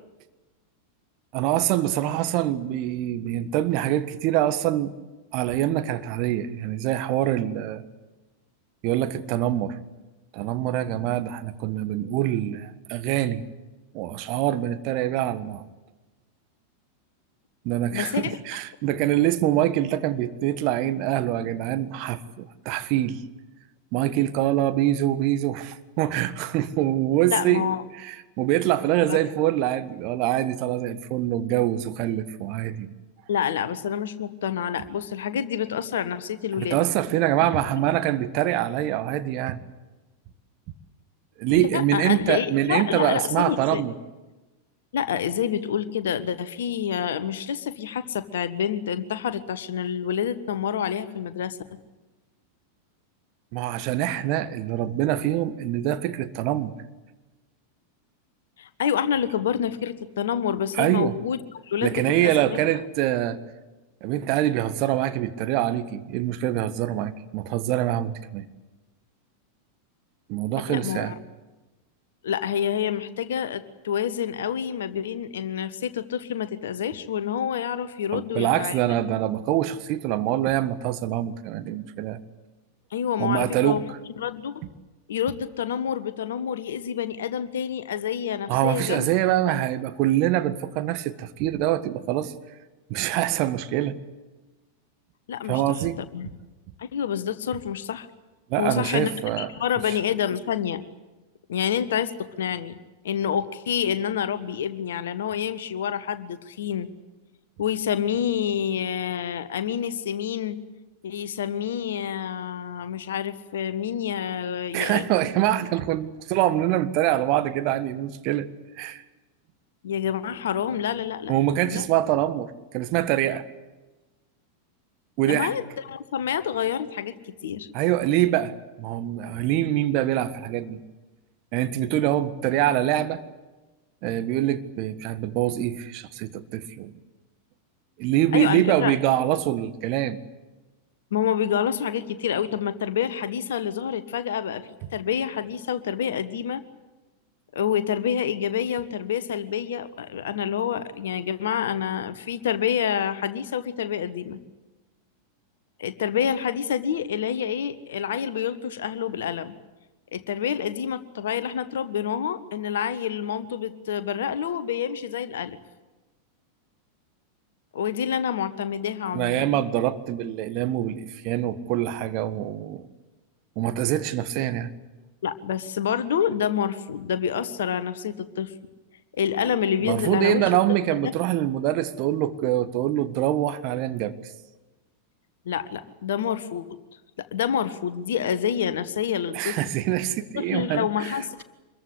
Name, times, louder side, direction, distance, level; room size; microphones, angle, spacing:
voice 1, 1.3-4.9 5.3-7.8 8.8-9.8 10.3-13.4 13.9-15.6 17.6-23.2 23.9-27.6 28.0-32.9 36.6-39.6 41.4-43.9 53.5-56.7 60.8-61.1 61.8-63.4 64.0-68.4 70.3-71.1 78.1-82.2 83.2-83.8 88.5-92.3 92.9-94.0 95.5-96.0 98.5-99.5 114.7-118.5 118.8-119.0 121.3-123.4 125.2-125.5 127.7-130.8 131.5-133.2 134.0-136.9 138.0-140.2 169.1-172.8 173.5-174.7 179.8-184.1 189.3-191.4, right 13 dB, 45° right, 1.5 m, -24 dB
voice 2, 17.9-18.4 27.3-27.8 29.0-29.2 33.3-36.8 37.8-37.9 41.6-43.8 44.9-51.6 58.6-62.6 70.7-71.1 72.2-78.8 82.9-83.8 84.2-84.6 85.1-89.1 89.5-89.6 95.3-95.8 96.1-96.3 96.8-98.1 98.6-99.1 99.4-100.8 101.5-102.8 103.0-106.9 107.6-110.6 111.0-115.0 119.8-121.3 121.7-121.8 125.3-127.1 127.4-127.7 138.3-138.9 141.1-146.6 147.5-154.4 155.8-159.5 160.1-165.6 167.7-169.6 175.2-178.5 179.2-181.1 185.4-186.8 187.2-189.6 190.3-191.4, left 9 dB, 60° left, 1.4 m, -27 dB
25.5 x 22.0 x 8.3 m
figure-of-eight pair, 90°, 0 cm